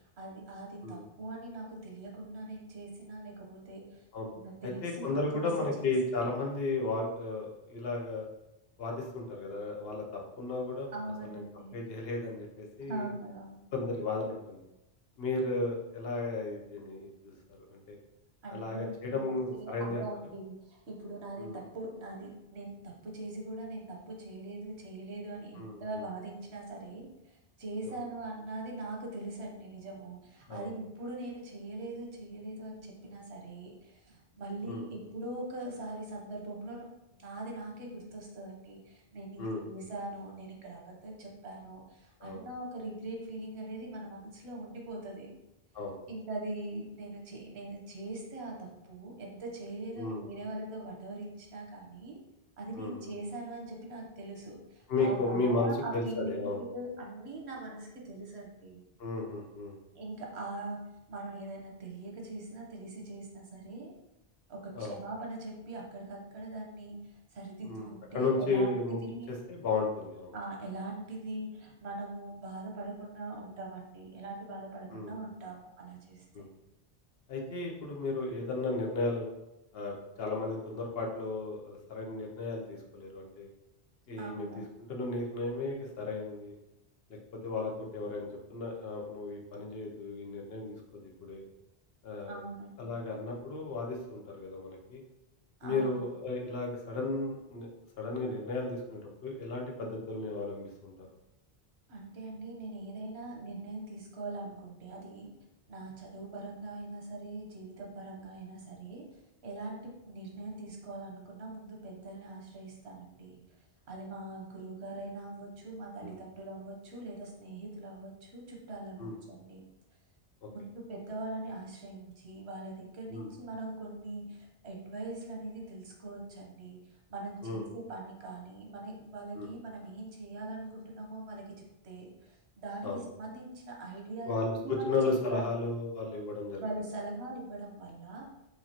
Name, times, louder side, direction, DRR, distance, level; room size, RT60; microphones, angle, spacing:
voice 1, 0.2-4.0 4.3-5.1 5.3-5.4 5.8-5.9 6.2-6.3 10.9-11.8 12.9-13.6 18.4-45.3 46.1-52.2 52.6-58.8 59.9-63.9 64.5-68.7 69.0-69.3 70.3-76.2 84.2-84.6 92.3-92.9 95.6-96.0 101.9-105.3 105.7-109.1 109.4-113.4 113.9-119.6 120.5-126.8 127.1-135.0 135.3-135.4 136.6-138.3, right 2 dB, 90° right, -1 dB, 1.2 m, -42 dB
voice 2, 4.6-8.3 8.8-10.9 11.2-11.4 11.7-13.1 13.7-14.7 15.2-18.0 18.5-20.0 21.4-21.6 25.6-26.0 27.9-28.0 30.5-30.7 34.6-34.9 39.4-39.8 42.2-42.5 45.7-46.0 50.0-50.5 52.8-53.1 54.9-56.6 59.0-59.8 64.7-65.0 67.6-69.0 69.3-70.3 74.9-75.1 76.3-76.5 77.3-79.3 79.7-83.5 84.1-84.6 84.9-86.5 87.1-87.2 87.4-91.4 92.0-92.4 92.8-95.0 95.6-97.7 98.0-100.9 116.0-116.2 119.0-119.1 120.4-120.5 123.1-123.3 127.4-127.6 129.3-129.5 132.8-133.0 134.3-136.6, left 3 dB, 70° left, 0 dB, 1.0 m, -34 dB
4.8 x 2.7 x 2.9 m, 0.91 s
omnidirectional pair, 1.1 m